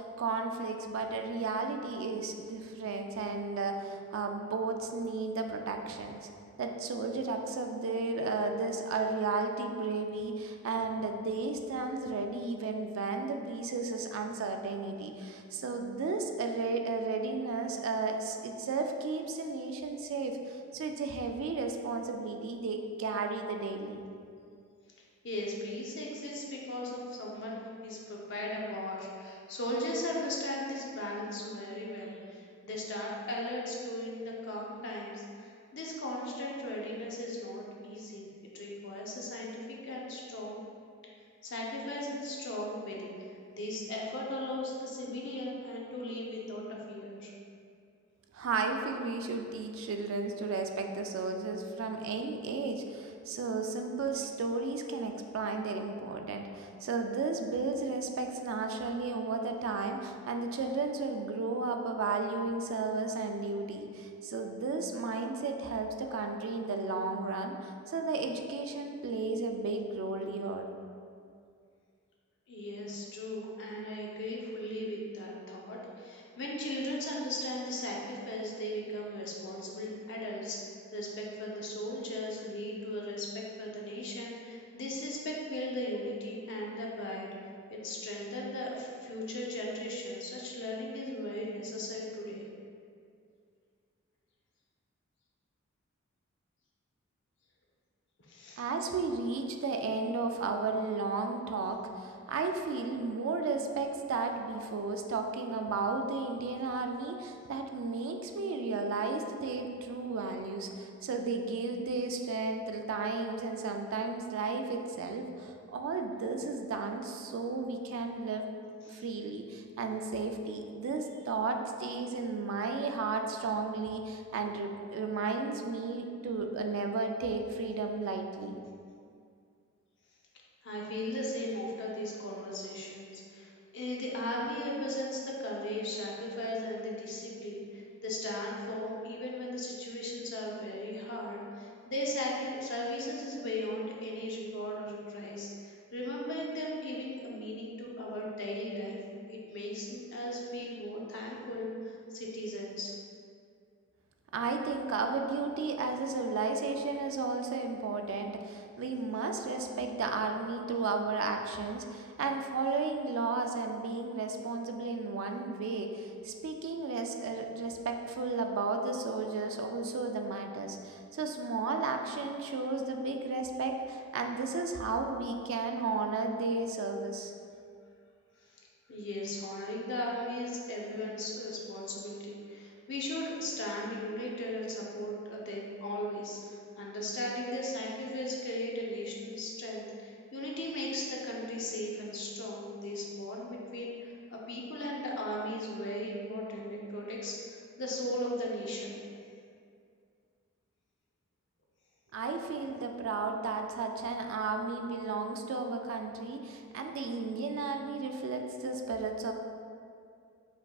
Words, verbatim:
conflicts, but the reality is different, and uh, uh, both need the protections. That soldiers accept their uh, this uh, reality bravery, and they stand ready even when the pieces is uncertainty. So this uh, re- uh, readiness uh, itself keeps the nation safe. So it's a heavy responsibility they carry the daily. Yes, peace exists because of someone who is prepared a war. Soldiers understand this balance very well. They start alerts during the calm times. This constant readiness is not easy. It requires a scientific and strong sacrifice with strong will. This effort allows the civilian and to live without a fear. I feel we should teach children to respect the soldiers from any age. So simple stories can explain their importance. So this builds respect naturally over the time, and the children will grow up valuing service and duty. So this mindset helps the country in the long run. So the education plays a big role here. Yes, true, and I agree fully with that thought. When children understand the sacrifice, they become responsible adults. Respect for the soldiers lead to a respect for the nation. This respect builds the unity and the pride. It strengthens the future generations. Such learning is very necessary today. As we reach the end of our long talk, I feel more respect that before talking about the Indian Army that makes me realize their true values. So they give their strength, times, and sometimes life itself. All this is done so we can live freely and safety. This thought stays in my heart strongly and re- reminds me to uh, never take freedom lightly. I feel the same after these conversations. Eh, The army represents the courage, sacrifice, and the discipline. They stand firm even when the situations are very hard. Their sacri- services is beyond any reward or a prize. Remembering them giving a meaning to our daily life, it makes m- us feel more thankful citizens. I think our duty as a civilization is also important. We must respect the army through our actions and following laws and being responsible in one way. Speaking res- uh, respectful about the soldiers also the matters. So small action shows the big respect, and this is how we can honor their service. Yes, honoring the army is everyone's responsibility. We should stand united and support uh, them always. Understanding their sacrifice create a national strength. Unity makes the country safe and strong. This bond between a people and the army is very important. It protects the soul of the nation. I feel the proud that such an army belongs to our country, and the Indian army reflects the spirits of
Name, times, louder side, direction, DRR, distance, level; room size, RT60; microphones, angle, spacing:
voice 1, 0.0-6.3 6.6-24.0 48.3-70.7 98.6-118.5 118.9-128.6 154.3-177.3 202.1-209.3, right 4 dB, 80° right, 5 dB, 0.4 m, -34 dB
voice 2, 25.2-38.3 38.5-40.6 41.4-43.1 43.5-47.3 72.5-80.6 80.9-87.3 87.7-92.4 98.3-98.6 118.9-119.0 130.6-149.0 149.3-152.9 178.9-199.0, left 1 dB, 65° left, -2 dB, 0.7 m, -37 dB
4.8 x 3.5 x 2.3 m, 2.3 s
head